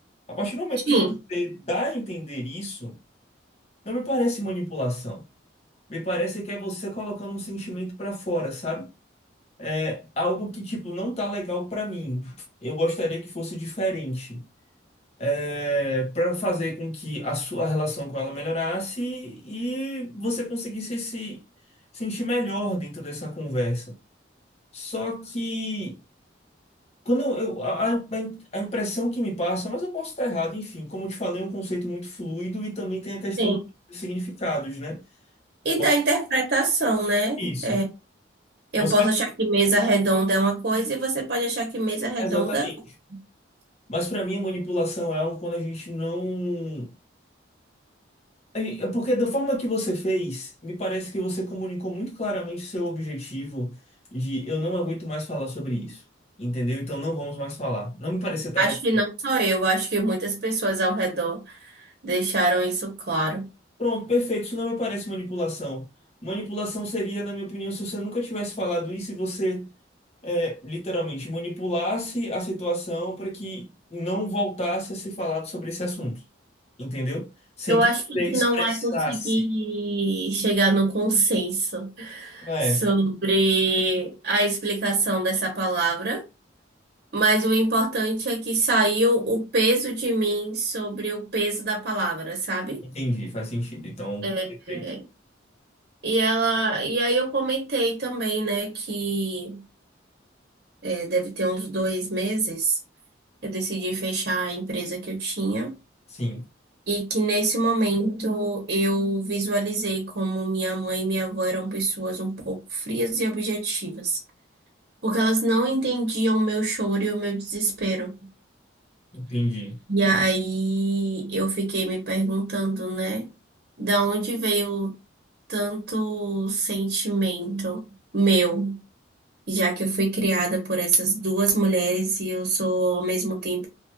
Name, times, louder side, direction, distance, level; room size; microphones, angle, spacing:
voice 1, 0.3-1.1 1.3-2.9 3.8-5.2 5.9-8.9 9.6-14.4 15.2-21.4 21.9-23.9 24.7-26.0 27.0-33.6 33.9-35.0 35.8-35.9 37.4-37.8 38.8-39.1 42.2-42.7 43.9-46.9 48.5-53.7 54.1-56.0 56.4-58.8 63.8-65.8 66.2-69.7 70.2-76.2 76.8-77.3 77.6-77.9 78.1-79.3 82.4-82.8 92.9-94.3 94.7-94.8 106.1-106.4 119.1-119.8, equal, 35° left, 0.9 m, -29 dB
voice 2, 35.6-37.9 38.7-42.6 43.1-43.2 58.6-61.6 62.0-63.5 77.7-82.5 82.8-86.2 87.1-92.8 94.2-95.0 96.0-99.6 100.8-102.8 103.4-105.7 106.9-114.2 115.0-118.1 119.9-123.2 123.8-124.9 125.5-127.8 128.1-128.8 129.5-133.7, right 2 dB, 55° right, 1.0 m, -24 dB
2.9 x 2.4 x 3.0 m
head